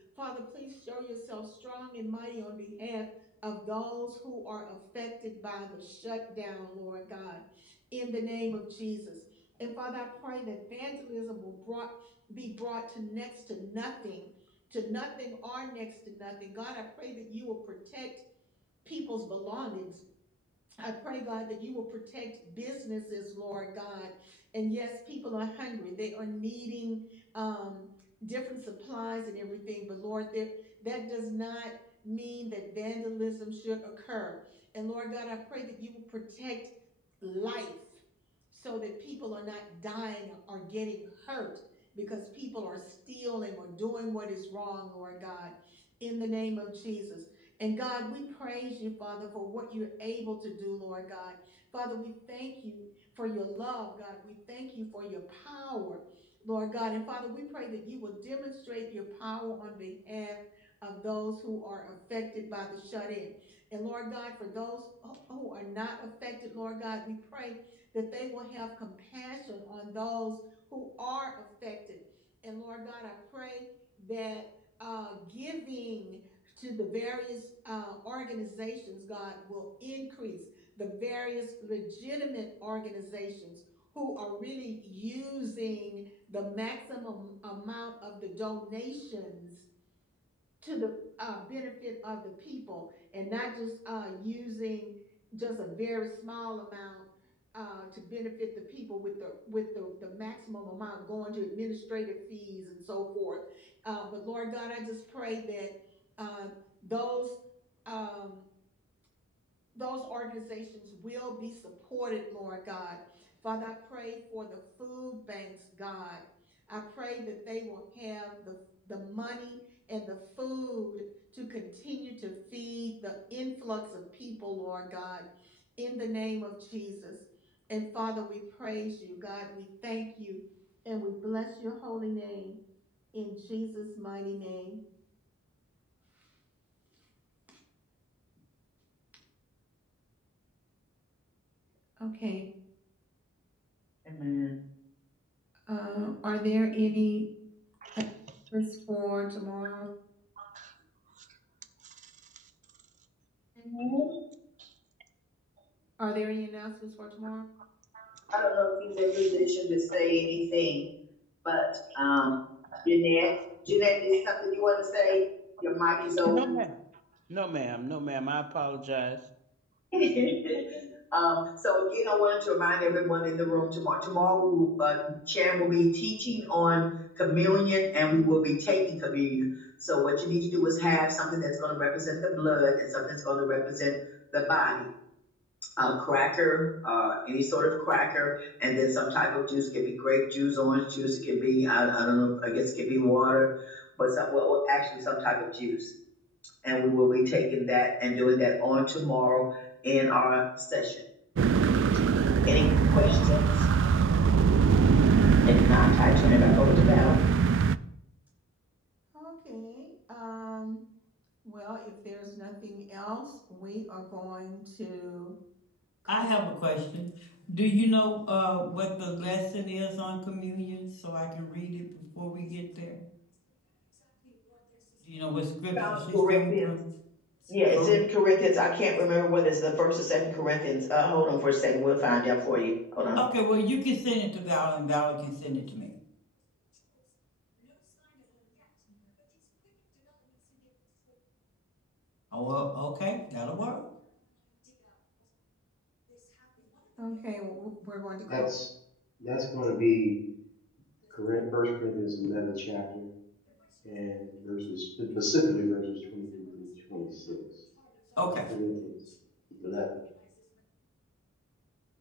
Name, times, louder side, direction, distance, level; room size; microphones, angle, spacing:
voice 1, 0.2-3.0 3.4-9.2 9.6-14.3 14.7-18.1 18.9-20.0 20.8-27.9 28.2-30.5 30.8-31.7 32.0-36.6 37.2-37.7 38.5-41.5 41.9-52.8 53.2-56.0 56.4-70.4 70.7-72.0 72.4-73.6 74.0-74.4 74.8-76.2 76.6-80.4 80.8-83.6 83.9-86.0 86.3-89.5 90.6-90.9 91.2-92.8 93.1-94.9 95.3-97.0 97.5-105.7 106.2-106.5 106.8-107.3 107.9-108.4 109.7-116.2 116.7-118.5 118.8-119.6 119.9-121.0 121.3-127.1 127.7-130.4 130.8-132.6 133.1-134.8 137.5-137.6 142.0-142.4 145.7-147.2 147.9-148.0 148.5-149.9 156.0-157.4 209.1-210.8 211.4-215.3 216.2-216.3 247.0-248.3, equal, 10° right, 2.7 m, -39 dB
voice 2, 144.1-144.6 153.6-154.1 158.3-160.8 161.4-161.7 161.9-162.3 162.9-163.3 163.7-165.2 165.6-166.5 169.9-176.9 177.2-179.5 179.8-183.9 184.3-184.9 185.8-195.9 196.6-200.4 200.7-201.0 202.5-203.7 205.4-207.2 225.8-226.7 227.5-233.2, left 2 dB, 10° left, 3.4 m, -27 dB
voice 3, 150.4-150.7 151.2-151.3 151.8-152.5 154.6-154.7 157.9-158.5 159.0-159.3 162.7-162.9 163.2-163.5 164.1-164.3 165.9-166.7 167.3-169.3, right 3 dB, 35° right, 0.7 m, -36 dB
sound 1, 201.4-207.8, right 5 dB, 60° right, 0.4 m, -22 dB
voice 4, 216.1-217.1 217.5-223.0 225.0-226.8 227.8-227.9 233.1-235.9 242.3-243.8 258.1-258.5, left 1 dB, 70° left, 2.5 m, -30 dB
voice 5, 248.3-248.7 249.2-250.1 251.1-253.1 253.8-257.4 258.2-259.0 259.5-260.0, left 2 dB, 40° left, 3.5 m, -31 dB
15.5 x 6.2 x 4.3 m
head